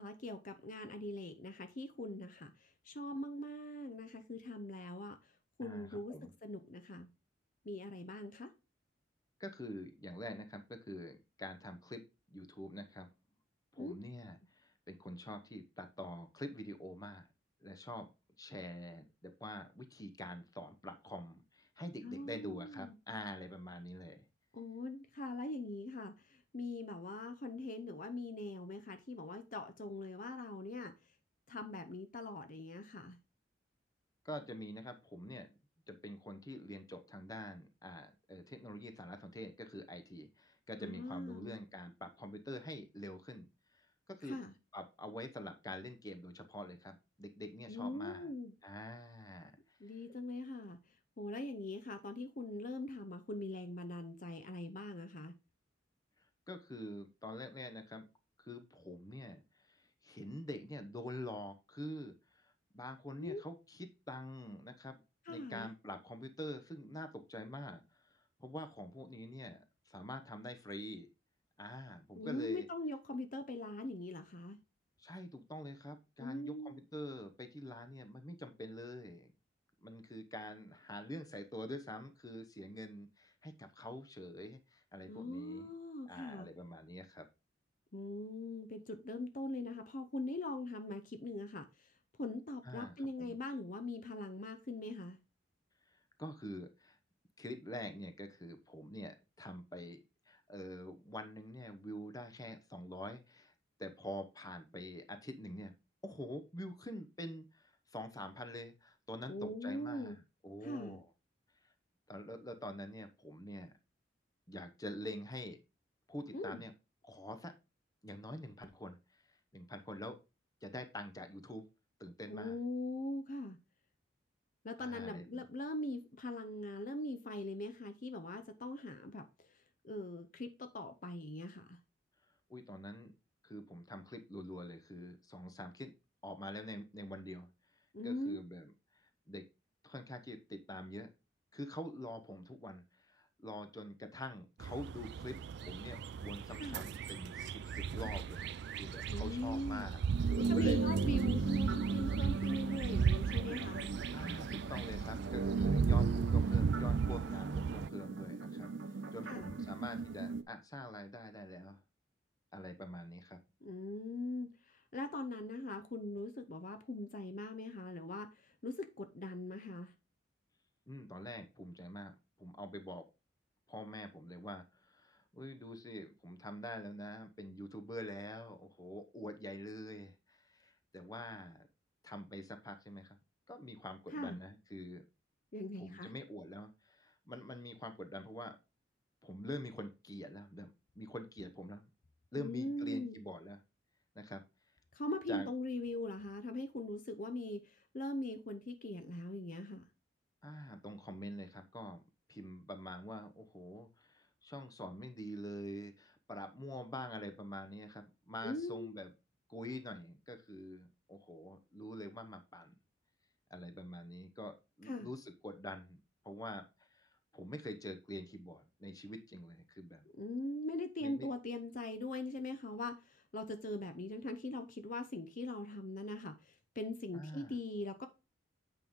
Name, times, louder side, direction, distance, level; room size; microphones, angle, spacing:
voice 1, 0.0-2.5 2.9-5.2 5.6-6.1 6.4-7.1 7.7-8.5 13.8-13.9 22.0-22.9 24.5-26.1 26.5-30.9 31.5-33.2 40.8-41.6 44.2-44.5 47.7-48.5 49.8-50.8 51.2-55.3 63.2-63.4 65.3-65.7 72.2-74.6 76.2-76.8 85.1-86.5 87.9-91.7 92.2-95.2 109.3-110.2 110.6-111.0 116.3-116.6 122.3-123.6 124.6-129.2 129.8-131.8 137.9-138.4 146.6-146.8 149.1-149.9 150.5-153.9 159.3-159.5 163.6-164.5 164.9-168.3 168.6-169.9 184.1-184.4 185.5-186.1 192.3-193.2 194.9-197.6 197.9-199.8 208.4-209.0 214.9-215.1 220.2-226.3 226.8-228.1, left 2 dB, 45° left, 0.8 m, -42 dB
voice 2, 5.6-6.3 9.4-12.0 12.3-13.1 13.7-17.3 17.6-18.1 18.4-24.3 34.2-35.5 35.9-43.8 44.1-44.4 44.7-48.3 48.6-49.8 56.5-58.0 58.4-65.0 65.3-67.8 68.4-71.1 71.6-72.7 75.0-79.3 79.8-85.7 86.1-87.3 92.6-93.4 95.9-97.0 97.4-100.0 100.3-103.5 103.8-105.7 106.0-111.1 112.1-113.7 114.5-115.6 116.1-116.7 117.0-117.5 118.0-119.0 119.5-120.2 120.6-121.6 122.0-122.6 124.8-125.4 132.5-133.1 133.4-135.9 136.2-137.5 138.0-138.7 139.3-139.4 139.8-141.1 141.5-151.2 154.1-158.7 159.1-161.8 162.5-163.4 170.9-173.0 173.7-181.7 182.0-183.2 183.5-185.0 185.8-188.6 189.2-191.8 192.3-193.6 194.1-194.4 195.3-195.5 200.4-202.0 202.3-209.1 209.5-212.7 213.5-220.0 221.0-221.3 227.1-227.5, left 1 dB, 20° left, 1.0 m, -47 dB
sound 1, 144.6-157.9, right 6 dB, 65° right, 0.3 m, -36 dB
sound 2, 150.1-160.4, right 4 dB, 80° right, 0.8 m, -36 dB
8.5 x 5.5 x 3.7 m
head